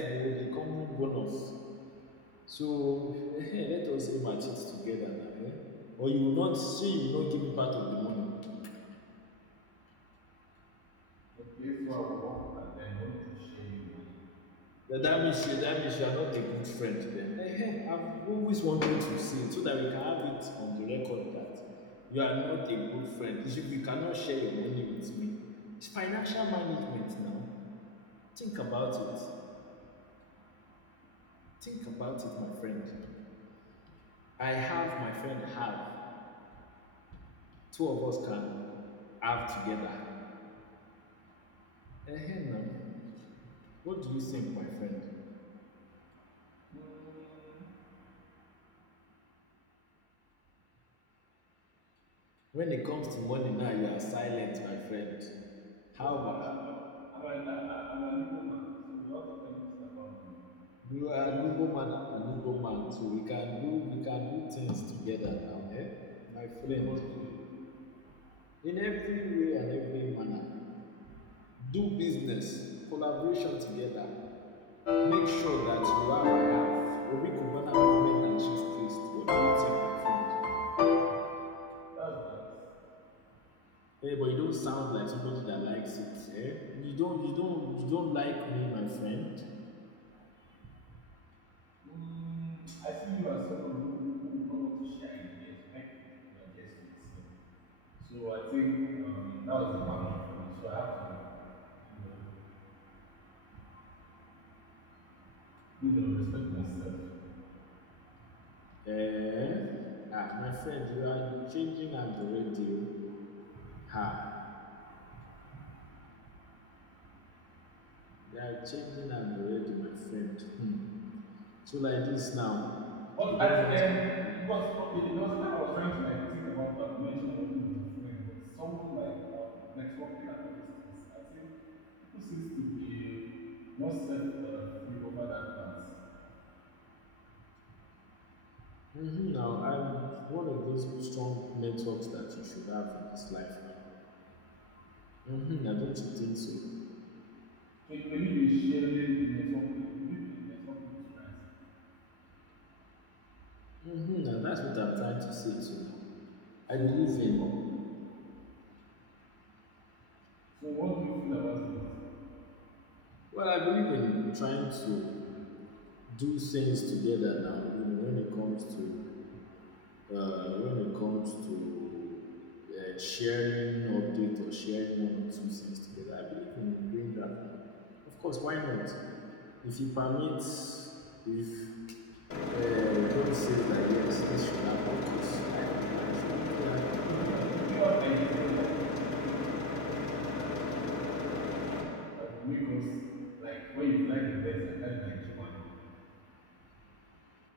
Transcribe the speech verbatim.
the, the common bonus. So let us say match it together now. Eh? Or you will not say you will not give me part of the money. If you are one and then want to share your money. That that means you that means you are not a good friend then. Eh, eh, I've always wanted to say it so that we can have it on the record that you are not a good friend. You, should, you cannot share your money with me. It's financial management now. Think about it. Think about it, my friend. I have, my friend have. Two of us can have together. Eh, now. What do you think, my friend? When it comes to money now, you are silent, my friend. How about I'm an I'm an Igbo man, so we all depend about me. you are an Igbo man and an Igbo man, so we can do we can do things together now, eh? My friend. In every way and every manner. Do business, collaboration together. Make sure that you have I have Obi Kubana movement and chief priest. What do you think, my friend? That's nice. Hey, but you don't sound like somebody that likes it. Eh? You don't, you don't, you don't like me, my friend. Mm, I see you as someone who, who want to share ideas, make your guests listen. So I think um, that was the one for me. So I have to, you know, respect myself. Eh? Ah, my friend, you are changing at the radio. Ha. You are changing at the radio, my friend. Hmm. So like this now. But I then, because okay, because I was trying to like think about that mention of different, but something like uh, networking and all these things. I think people seems to be more self uh, free over that part. Mm-hmm. Now, I'm one of those strong networks that you should have in this life now. Mm-hmm. I don't you think so? So maybe we share the networking, maybe the networking with friends. Mm-hmm. Now, that's what I'm trying to say to you. I believe in. So what do you feel about it? Well, I believe in trying to do things together now. You know, when it comes to uh, when it comes to uh, sharing updates or sharing one or two things together, I believe in doing that. Of course, why not? If you permit, if uh, God says that yes, this should happen, because I think I should do that. Because like when you fly the best, I like Japan.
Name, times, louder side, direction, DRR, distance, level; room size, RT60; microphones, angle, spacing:
voice 1, 0.0-1.5 2.5-5.6 6.0-8.3 14.9-21.5 22.1-25.3 25.8-27.5 28.4-29.3 31.6-32.8 34.4-35.8 37.7-38.5 39.2-40.0 42.1-42.7 43.8-45.0 52.5-55.3 55.9-56.5 60.8-65.9 66.3-66.9 68.6-70.4 71.6-74.1 75.0-76.8 77.1-80.2 84.0-89.3 108.8-109.6 110.1-112.9 113.9-114.3 118.3-120.8 121.7-122.6 123.3-123.8 124.2-124.3 138.9-143.7 145.2-146.6 153.8-156.0 156.7-157.4 163.3-165.1 166.1-169.0 170.1-172.2 172.7-177.6 178.1-178.9 179.6-180.9 181.2-181.7 182.5-187.0, left 3 dB, 30° left, 2 dB, 0.8 m, -34 dB
voice 2, 11.6-13.2 13.5-14.1 46.7-47.6 56.0-56.6 57.1-58.6 58.9-59.6 60.0-60.3 61.2-61.5 66.6-67.3 82.0-82.5 91.8-95.9 96.4-96.7 98.1-101.2 101.9-102.3 105.8-106.9 113.6-113.7 115.3-115.6 123.2-128.3 128.6-129.5 129.7-130.6 131.1-131.5 132.1-133.2 133.7-135.7 147.9-150.4 150.7-151.3 156.8-157.5 160.6-161.9 187.0-189.3 189.8-190.5 192.2-192.9 193.4-195.6, right 1 dB, 10° right, -3 dB, 0.5 m, -35 dB
sound 1, 74.9-81.0, left 4 dB, 55° left, 1.3 m, -29 dB
sound 2, 182.3-191.8, left 2 dB, 80° left, 1.5 m, -34 dB
10.5 x 4.4 x 4.5 m, 2.7 s
supercardioid pair, 130°, 48 cm